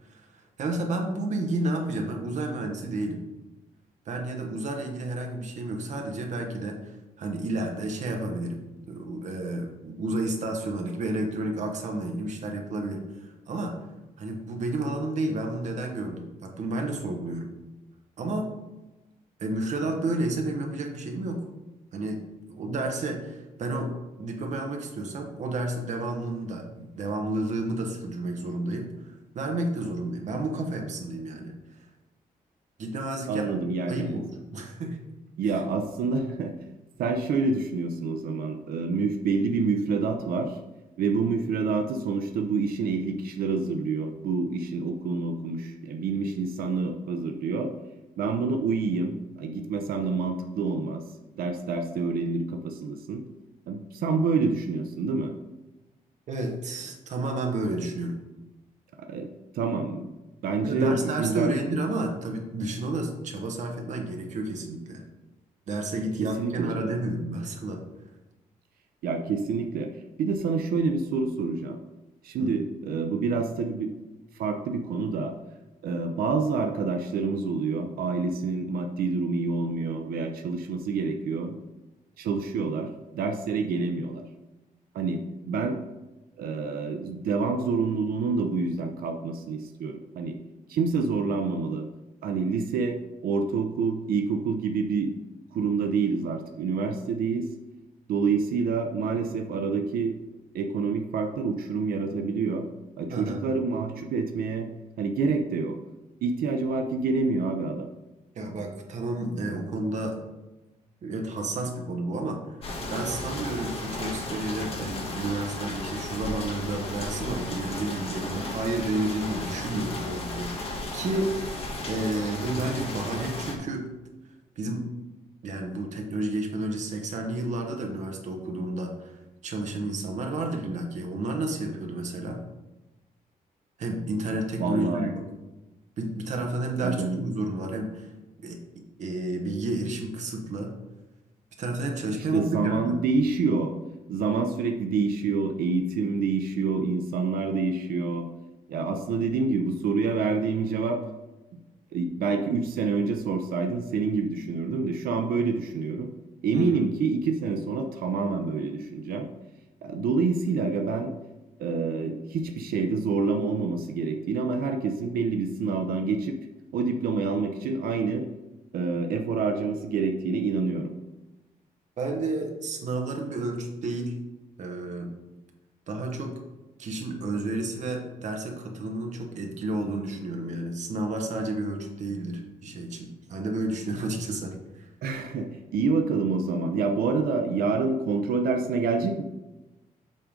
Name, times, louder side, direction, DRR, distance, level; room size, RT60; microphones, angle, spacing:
voice 1, 0.1-3.2 4.0-13.8 14.2-17.5 18.2-18.5 19.4-21.4 21.9-22.2 22.5-31.5 32.8-33.6 33.9-35.0 35.4-35.6 56.3-58.2 60.6-65.1 65.7-67.8 72.4-72.6 103.1-103.4 108.3-110.2 111.0-112.6 112.9-123.9 124.6-124.9 125.4-132.4 133.8-135.2 136.0-138.1 138.4-138.6 139.0-140.7 141.6-143.0 156.5-156.8 172.0-174.1 174.6-175.2 175.9-176.4 176.8-185.2, right 2 dB, 55° right, 3 dB, 1.2 m, -31 dB
voice 2, 33.3-34.2 35.4-36.5 37.0-40.5 41.0-47.7 48.2-51.0 51.3-53.2 53.7-55.3 59.1-59.3 59.5-60.1 60.4-61.6 66.2-66.9 69.0-69.9 70.2-71.8 72.2-73.9 74.4-75.3 75.8-81.6 82.2-84.2 84.9-85.2 85.5-85.8 86.4-90.4 90.7-91.9 92.2-95.2 95.5-97.5 98.1-100.1 100.5-102.7 103.0-104.7 105.0-105.8 106.2-107.9 134.6-135.1 136.8-137.3 142.3-143.7 144.1-148.3 148.7-151.0 151.9-156.1 156.4-159.3 159.8-161.1 161.6-166.3 166.7-168.3 168.7-170.9 185.0-189.2, right 4 dB, 85° right, 4 dB, 0.6 m, -27 dB
sound 1, 112.6-123.6, left 2 dB, 40° left, 1.3 m, -34 dB
7.6 x 3.7 x 5.1 m, 1.0 s
wide cardioid pair, 170°, 15 cm